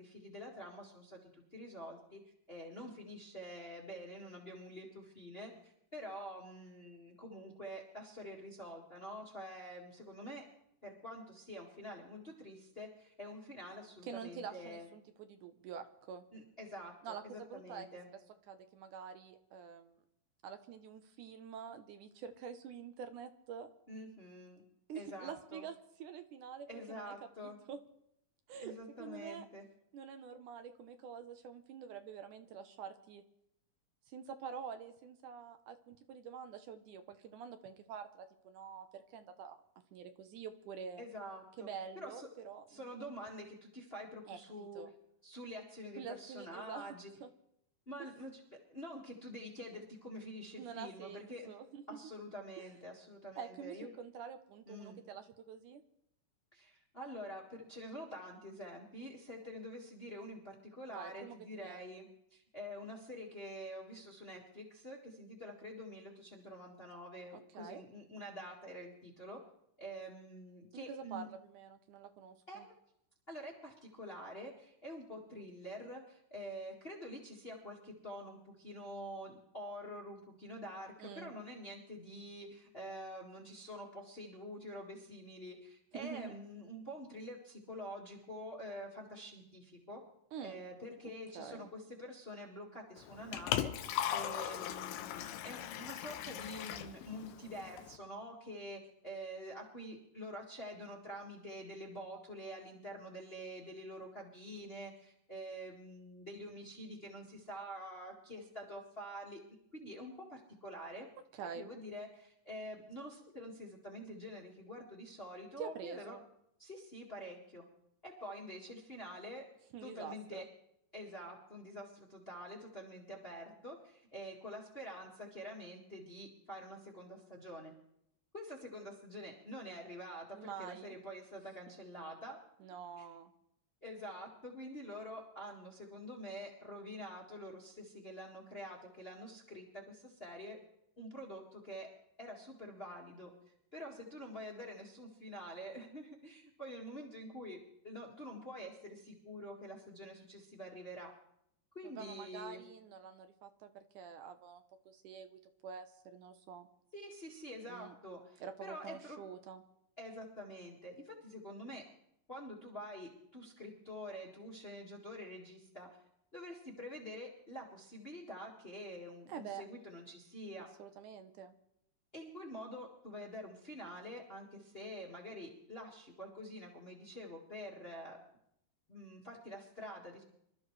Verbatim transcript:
I fili della trama sono stati tutti risolti, eh, non finisce bene, non abbiamo un lieto fine, però mh, comunque la storia è risolta, no? Cioè, secondo me, per quanto sia un finale molto triste, è un finale Che non ti lascia nessun assolutamente... tipo di dubbio, ecco. Mm, No, Esatto, la cosa brutta è che esattamente. spesso accade che magari ehm, alla fine di un film devi cercare su internet Mhm, la Esatto, spiegazione finale perché non hai esatto, capito. Secondo me esattamente. non è normale come cosa, cioè un film dovrebbe veramente lasciarti senza parole, senza alcun tipo di domanda, cioè oddio, qualche domanda puoi anche fartela, tipo no, perché è andata a finire così, oppure che Esatto, però bello, so- però sono domande che tu ti fai proprio eh, su, capito, sulle azioni dei sulle azioni, personaggi. esatto, Ma ma c- non che tu devi chiederti come finisce il non ha film, perché senso. assolutamente, Ecco, assolutamente. invece il Io... contrario, appunto, uno che ti ha Mm. lasciato così. Allora, per- ce ne sono tanti esempi. Se te ne dovessi dire uno in Vai, particolare, primo ti che ti viene. direi eh, una serie che ho visto su Netflix che si intitola, credo, milleottocentonovantanove, così Ok. un- una data era il titolo, ehm, Di che cosa parla più o meno? Che non la conosco. è, allora, è particolare, è un po' thriller, eh, credo lì ci sia qualche tono un pochino horror, un pochino dark, però Mm. non è niente di, eh, non ci sono posseduti o robe simili, è mm, un po' un thriller psicologico, eh, fantascientifico, Mm, eh, perché ci sono ok. queste persone bloccate su una nave, ehm, è una sorta di multiverso, no? Che, eh, a cui loro accedono tramite delle botole all'interno delle, delle loro cabine, ehm, degli omicidi che non si sa chi è stato a farli, quindi è un po' particolare. Ok. Devo dire, eh, nonostante non sia esattamente il genere che guardo di Ti ha solito, mi aveva... preso? Sì, sì, parecchio. E poi invece il finale Un disastro. totalmente esatto, un disastro totale, totalmente aperto, e con la speranza chiaramente di fare una seconda stagione. Questa seconda stagione non è arrivata perché la serie Mai. poi è stata cancellata. No. Esatto, quindi loro hanno, secondo me, rovinato, loro stessi che l'hanno creato e che l'hanno scritta questa serie, un prodotto che era super valido. Però se tu non vai a dare nessun finale, poi nel momento in cui no, tu non puoi essere sicuro che la stagione successiva arriverà. Vabbè, ma Quindi magari non l'hanno rifatta perché avevano poco seguito, può essere, non lo so. sì, sì, sì, Mm, esatto. Era poco Però è pro- conosciuta. Esattamente. Infatti, secondo me, quando tu vai, tu scrittore, tu sceneggiatore, regista, dovresti prevedere la possibilità che un, Eh un beh, seguito non ci sia. assolutamente. E in quel modo tu vai a dare un finale, anche se magari lasci qualcosina, come dicevo, per eh, mh, farti la strada di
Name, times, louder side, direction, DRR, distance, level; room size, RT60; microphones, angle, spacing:
voice 1, 0.0-2.2 2.5-10.4 10.8-14.9 16.3-18.1 23.9-24.6 24.9-25.6 26.7-27.6 28.6-29.6 41.0-41.7 41.9-42.3 42.7-44.8 45.2-47.1 47.9-51.5 51.9-53.9 54.7-55.0 56.5-69.4 69.8-71.3 72.5-72.8 73.3-90.0 90.4-93.7 94.1-109.4 109.7-111.1 111.4-116.2 116.6-117.6 118.0-119.4 119.8-120.4 120.9-127.7 128.3-132.4 133.0-133.1 133.8-140.6 141.0-141.9 142.2-143.3 143.7-151.1 151.7-152.6 156.9-159.2 160.0-161.8 162.3-166.0 166.3-170.7 172.1-178.2 178.9-180.2, equal, 25° left, -1 dB, 1.3 m, -47 dB
voice 2, 14.0-16.2 17.0-17.9 18.5-20.0 20.4-23.7 24.9-27.8 28.5-28.7 29.0-29.5 29.9-33.2 34.1-39.6 39.9-41.0 41.6-42.7 44.3-44.4 44.7-44.9 46.0-47.3 48.0-48.1 50.6-51.8 52.6-52.7 53.4-55.8 60.9-61.8 67.3-67.8 70.7-72.7 81.0-81.3 85.9-86.4 90.3-90.6 91.1-91.7 111.3-111.7 115.6-116.2 119.7-120.5 130.3-131.0 132.6-133.3 152.0-156.7 157.7-157.9 158.4-159.6 169.3-169.7 170.8-171.5, right 7 dB, 75° right, 9 dB, 2.2 m, -47 dB
Liquid, 93.0-98.0, left 11 dB, 85° left, 2.5 m, -39 dB
26.0 x 13.5 x 3.2 m, 0.76 s
omnidirectional pair, 3.9 m